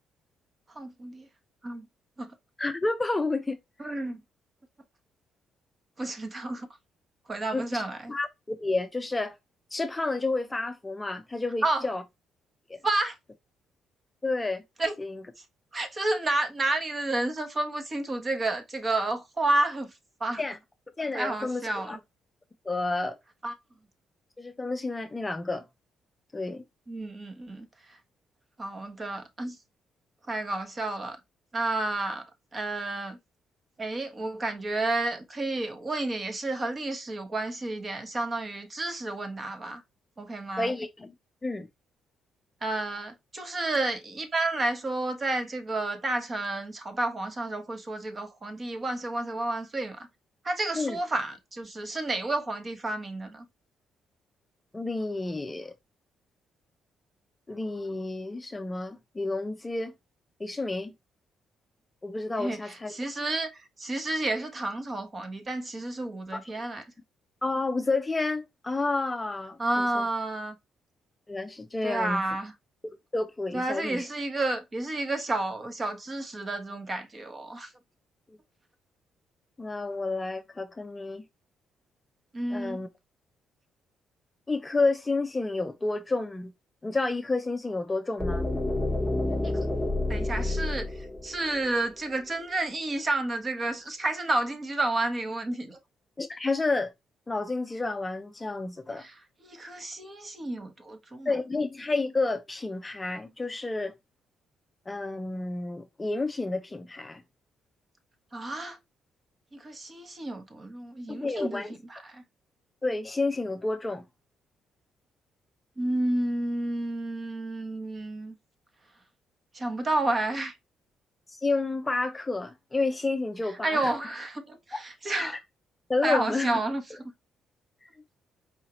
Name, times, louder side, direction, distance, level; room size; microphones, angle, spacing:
voice 1, 0.7-1.3 1.6-1.9 2.2-2.3 3.8-4.2 6.0-6.7 7.3-8.1 11.6-11.9 12.8-13.2 14.8-15.0 15.7-19.9 20.2-20.4 21.1-22.0 23.4-23.5 26.9-28.0 28.6-29.6 30.3-31.2 31.5-32.3 32.5-33.2 33.8-39.8 40.2-40.7 42.6-50.1 50.4-53.4 62.4-66.8 69.6-70.5 71.8-72.5 73.5-77.7 82.3-82.8 89.4-89.5 90.1-95.8 99.0-99.1 99.4-101.3 108.3-108.8 109.5-111.6 111.9-112.2 115.8-118.4 119.5-120.6 123.6-125.4 126.0-127.1, right 2 dB, 30° right, 1.0 m, -31 dB
voice 2, 2.6-3.6 7.5-7.8 8.1-9.3 9.7-12.0 12.7-12.8 14.2-14.6 15.0-15.2 20.4-20.6 21.0-22.0 22.6-23.2 24.4-25.7 26.3-26.6 40.6-41.1 41.4-41.7 50.8-51.0 54.7-55.7 57.5-59.9 60.4-60.9 62.0-62.9 66.3-66.4 67.4-70.0 71.3-72.2 73.1-74.1 78.3-78.4 79.6-81.2 82.5-82.9 84.5-86.5 86.8-88.5 96.2-96.9 97.3-99.0 101.3-103.9 104.9-107.2 111.1-111.7 112.8-114.0 121.3-123.9 124.7-124.8 125.2-125.3 125.9-126.6, left 3 dB, 20° left, 0.5 m, -30 dB
sound 1, 88.2-92.1, left 2 dB, 10° right, 1.2 m, -29 dB
4.8 x 2.7 x 2.9 m
cardioid pair, 90°, 0 cm